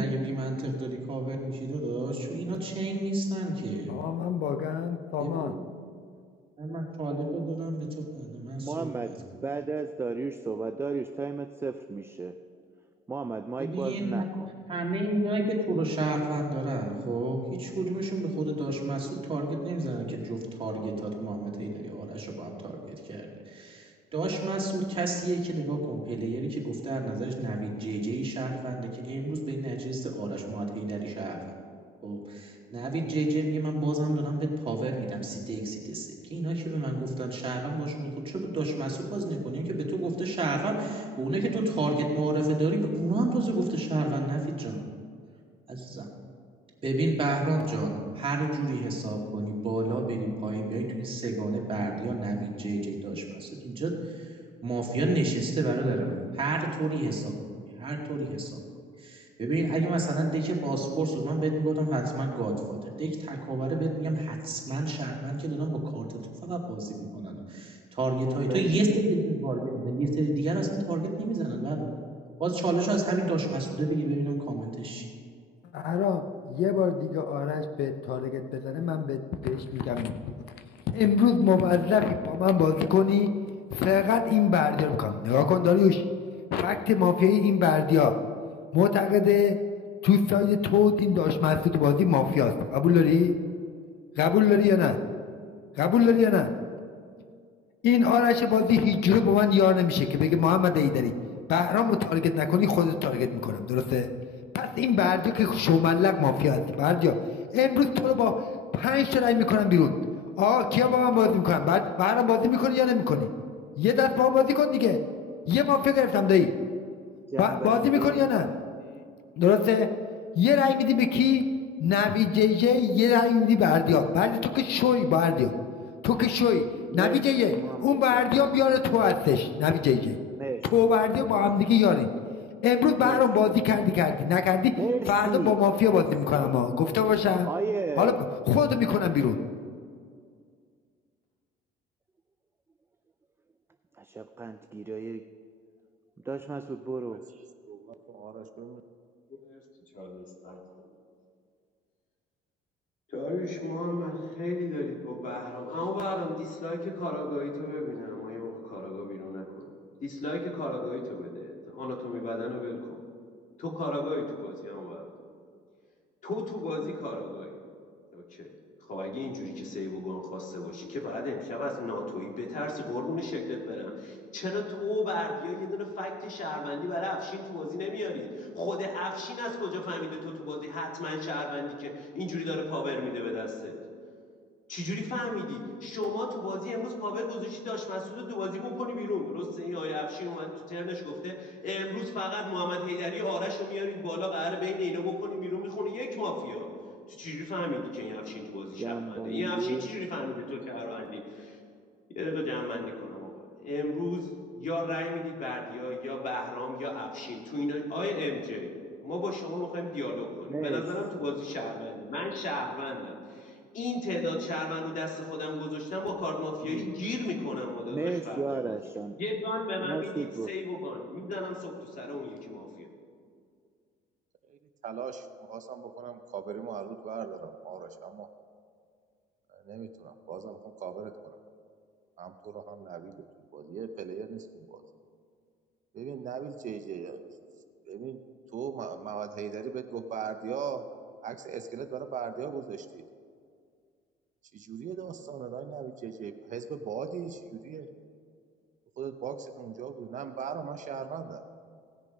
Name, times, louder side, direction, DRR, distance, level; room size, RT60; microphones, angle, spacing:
voice 1, 0.0-3.9 5.2-5.7 6.6-9.2 13.6-14.3 14.7-31.4 32.0-44.8 45.7-46.1 46.8-57.4 57.6-58.6 59.0-66.1 66.4-71.9 72.4-75.0, right 2 dB, 30° right, -1 dB, 2.4 m, -30 dB
voice 2, 3.9-5.5 75.7-80.1 80.9-83.3 83.7-86.0 86.5-88.2 88.7-89.6 90.0-93.4 94.2-95.0 95.8-96.5 97.8-101.1 101.5-104.1 104.5-107.1 107.5-108.3 108.7-109.9 110.4-113.3 113.8-115.0 115.5-116.5 117.4-119.0 119.4-119.9 120.4-121.4 121.8-125.5 126.0-126.6 126.9-127.6 127.8-130.2 130.6-132.1 132.6-134.7 135.0-137.5 138.0-139.5, left 7 dB, 75° left, 9 dB, 0.7 m, -23 dB
voice 3, 8.5-9.1 9.4-12.4 13.1-14.5 68.2-69.0 117.3-118.3 126.9-128.4 130.4-130.7 131.3-131.4 133.0-133.2 134.7-135.5 137.4-138.2 144.0-145.2 146.3-147.2 198.8-199.9 210.5-210.9 216.7-216.9 217.9-219.2 219.8-220.5, right 4 dB, 15° right, 8 dB, 0.4 m, -33 dB
voice 4, 147.6-148.8 224.5-228.3 229.5-231.4 232.2-233.3 233.5-234.8 235.9-237.2 237.9-238.2 238.5-240.8 241.2-243.0 244.5-247.9 249.0-251.4, right 7 dB, 50° right, 9 dB, 0.7 m, -39 dB
voice 5, 149.9-150.9 153.1-162.9 163.6-165.1 166.2-167.5 168.1-168.5 168.9-183.8 184.7-196.7 197.2-201.6 202.2-204.3 204.5-208.7 209.0-218.8 219.2-222.9, left 2 dB, 50° left, 0 dB, 2.4 m, -34 dB
18.0 x 6.6 x 5.2 m, 2.1 s
cardioid pair, 110°, 17 cm